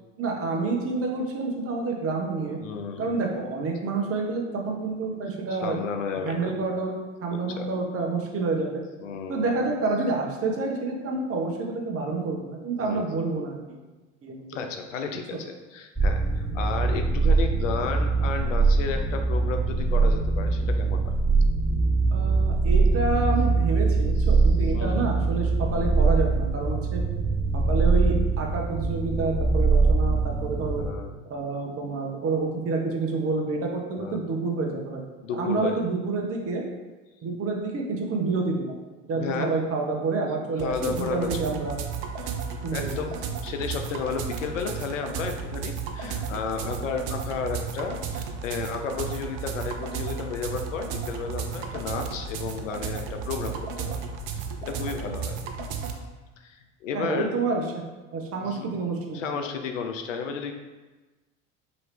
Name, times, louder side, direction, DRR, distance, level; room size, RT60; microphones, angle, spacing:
voice 1, 0.2-2.6 3.0-5.8 6.2-8.8 9.3-13.8 14.2-14.7 22.1-27.0 27.7-30.8 31.3-35.0 35.4-36.6 37.2-38.8 39.0-41.8 42.6-43.0 56.9-57.9 58.1-59.2, right 3 dB, 40° right, 1 dB, 0.9 m, -28 dB
voice 2, 2.6-3.1 5.5-6.5 7.3-7.7 9.0-9.5 12.8-13.3 14.5-21.1 24.7-25.1 30.8-31.2 34.0-34.2 35.2-35.8 39.1-39.6 40.6-41.3 42.7-54.0 54.3-55.4 55.7-55.9 56.4-57.3 58.4-58.7 59.1-60.5, left 5 dB, 90° left, 5 dB, 0.5 m, -33 dB
sound 1, 16.0-30.9, right 3 dB, ahead, 1.3 m, -23 dB
sound 2, 40.6-55.9, right 6 dB, 65° right, 0.6 m, -33 dB
3.9 x 2.8 x 3.3 m, 1.2 s
hypercardioid pair, 70°, 37 cm